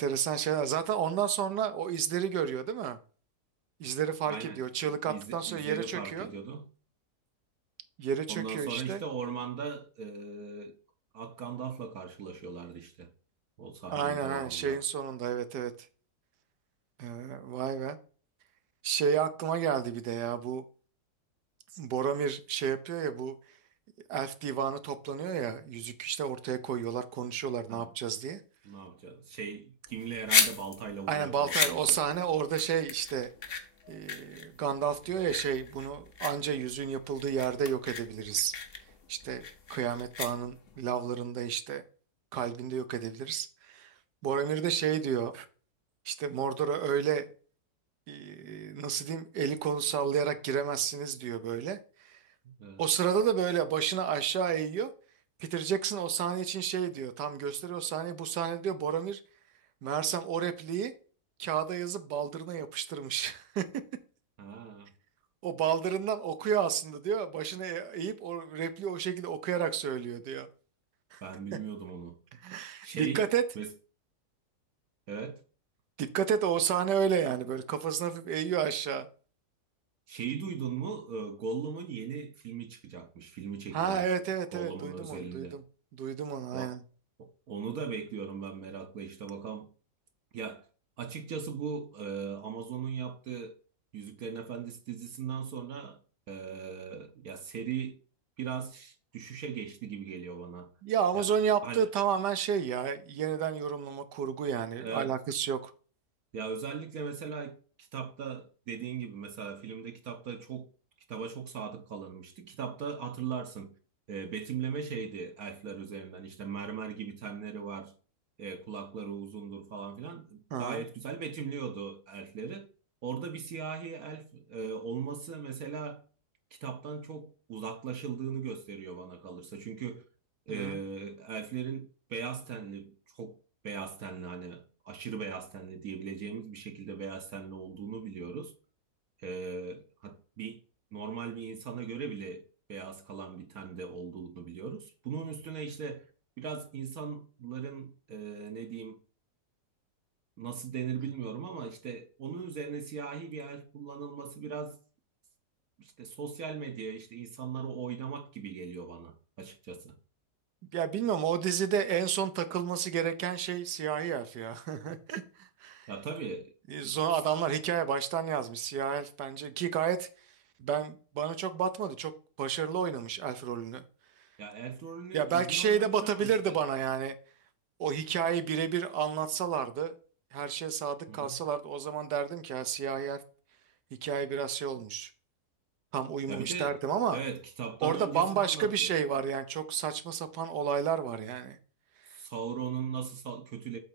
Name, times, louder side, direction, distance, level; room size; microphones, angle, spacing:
voice 1, 0.0-3.0 3.8-6.3 8.0-9.0 13.9-15.7 17.0-18.0 18.8-20.6 21.7-23.3 24.1-28.4 31.1-33.3 33.9-38.5 39.1-39.4 39.7-41.8 42.3-43.9 44.2-45.5 46.1-47.3 48.1-51.8 52.0-52.2 52.8-54.9 55.4-59.2 59.8-60.9 61.4-63.6 65.4-70.5 71.1-71.2 72.4-73.4 76.0-79.1 83.7-85.6 86.0-86.8 100.8-105.7 120.5-120.8 130.5-130.8 160.7-165.9 166.7-170.1 170.6-172.1 172.4-173.8 175.1-177.1 177.8-179.9 180.3-183.2 184.0-185.1 185.9-187.2 187.8-191.6, right 8 dB, 85° right, 1.4 m, -31 dB
voice 2, 4.3-6.7 8.3-10.7 11.1-13.1 13.6-14.8 27.7-27.9 28.6-32.0 52.4-52.8 64.4-64.9 71.2-72.2 72.8-73.2 73.6-73.7 75.1-75.4 80.1-84.2 84.5-85.6 86.5-86.8 87.2-89.7 90.3-90.7 91.0-93.6 93.9-96.0 96.3-98.0 98.4-100.7 101.1-101.3 101.6-101.9 104.8-105.1 106.3-110.7 111.1-113.8 114.1-117.9 118.4-122.7 123.0-126.0 126.5-130.0 130.5-133.4 133.6-138.5 139.2-140.6 140.9-142.4 142.7-146.1 146.4-149.0 150.4-154.8 155.8-160.0 165.9-166.5 166.8-167.0 174.4-176.6 181.1-181.4 186.3-186.7 187.1-188.9 192.1-193.8, right 6 dB, 65° right, 1.2 m, -39 dB
sound 1, 29.9-40.8, left 5 dB, 40° left, 1.0 m, -34 dB
7.9 x 3.2 x 5.8 m
omnidirectional pair, 1.8 m